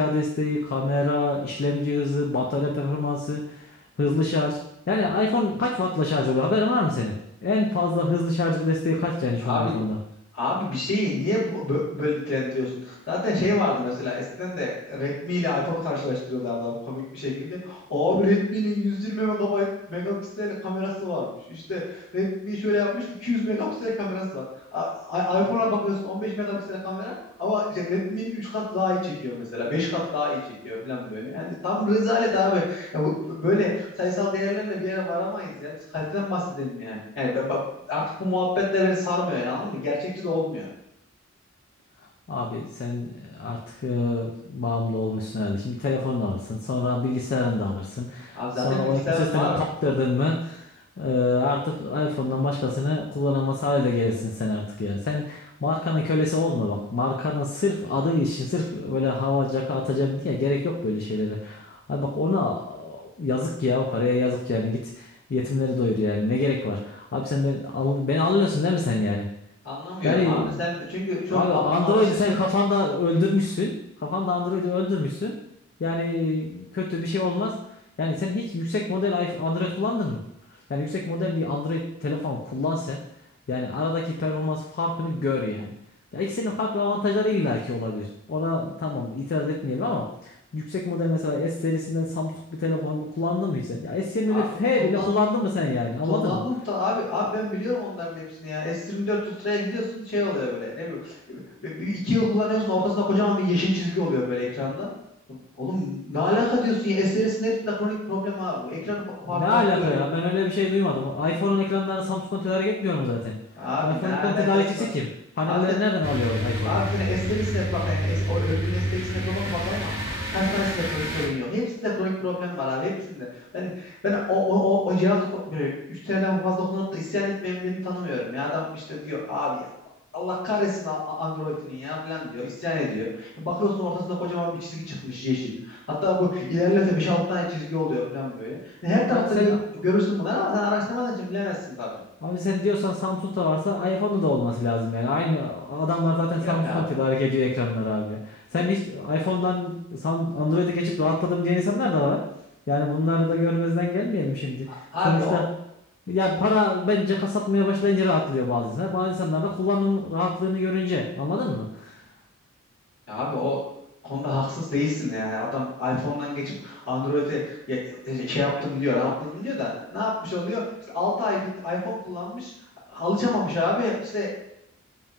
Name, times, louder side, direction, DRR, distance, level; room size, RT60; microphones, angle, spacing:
voice 1, 0.0-3.7 4.0-4.6 4.9-7.1 7.4-10.0 42.3-50.6 51.0-69.3 70.0-70.6 71.3-75.4 75.8-77.6 78.0-80.2 80.7-83.0 83.5-85.7 86.1-92.3 92.6-96.4 109.3-113.4 113.8-115.1 115.4-116.7 139.1-139.6 142.2-152.2 152.7-155.4 156.1-162.0, left 3 dB, 50° left, 0 dB, 0.4 m, -25 dB
voice 2, 10.3-24.4 24.7-30.4 30.6-40.7 48.3-49.6 69.6-72.3 94.3-94.4 94.8-95.1 96.1-104.9 105.6-110.0 113.6-114.5 114.7-114.8 115.4-115.6 116.6-129.7 130.1-139.6 139.8-142.0 146.4-147.0 154.9-155.4 163.1-163.6 164.0-170.6 170.9-172.5 172.9-174.3, left 2 dB, 70° left, -11 dB, 1.3 m, -27 dB
sound 1, 116.0-121.3, equal, 15° right, 0.8 m, -28 dB
5.4 x 2.7 x 2.3 m, 0.77 s
head